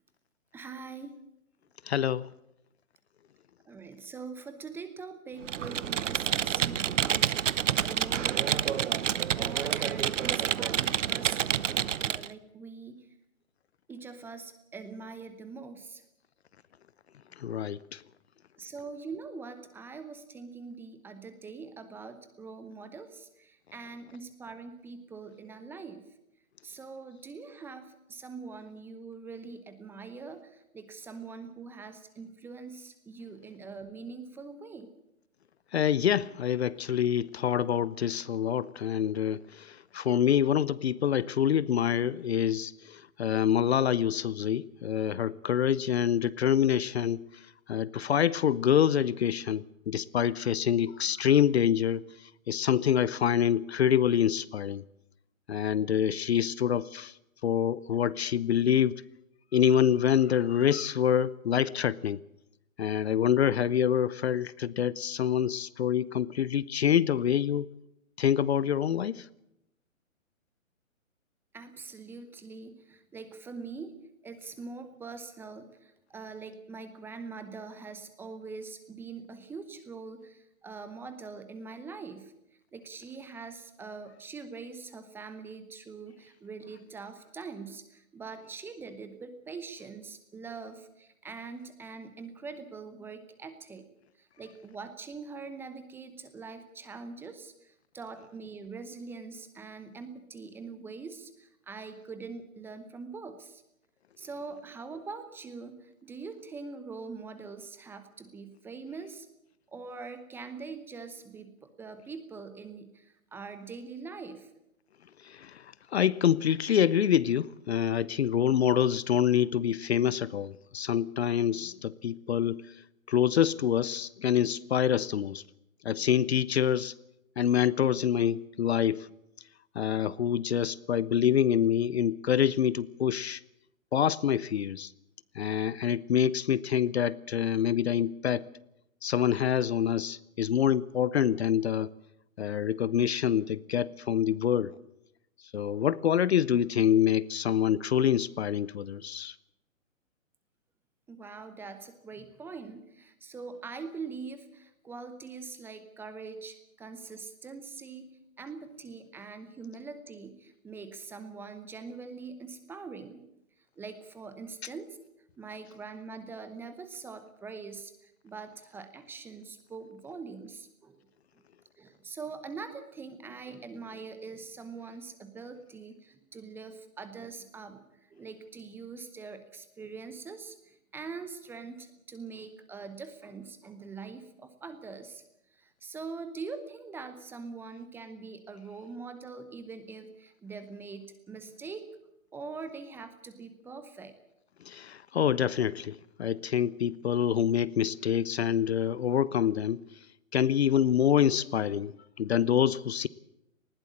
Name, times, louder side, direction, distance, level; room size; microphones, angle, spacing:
voice 1, 0.5-1.2 3.7-8.9 9.4-13.1 13.9-16.0 18.6-26.0 26.6-34.9 71.5-74.0 74.2-82.3 82.7-93.9 94.2-103.6 104.2-109.3 109.7-114.5 151.1-163.2 163.8-165.0 165.4-171.0 171.8-185.2 185.5-191.9 192.3-194.1, right 4 dB, 5° right, 0.8 m, -43 dB
voice 2, 1.9-2.3 17.4-18.0 35.7-54.8 55.5-57.1 57.4-59.0 59.5-62.2 62.8-67.7 68.2-69.3 115.2-122.8 123.1-125.4 125.8-126.9 127.4-129.1 129.7-133.4 133.9-134.9 135.3-138.4 139.0-141.9 142.4-144.7 145.5-149.4 194.6-199.8 200.3-203.1, left 9 dB, 50° left, 0.7 m, -26 dB
Computer keyboard, 5.4-12.3, right 9 dB, 60° right, 0.8 m, -28 dB
20.0 x 15.5 x 8.5 m
figure-of-eight pair, 140°, 41 cm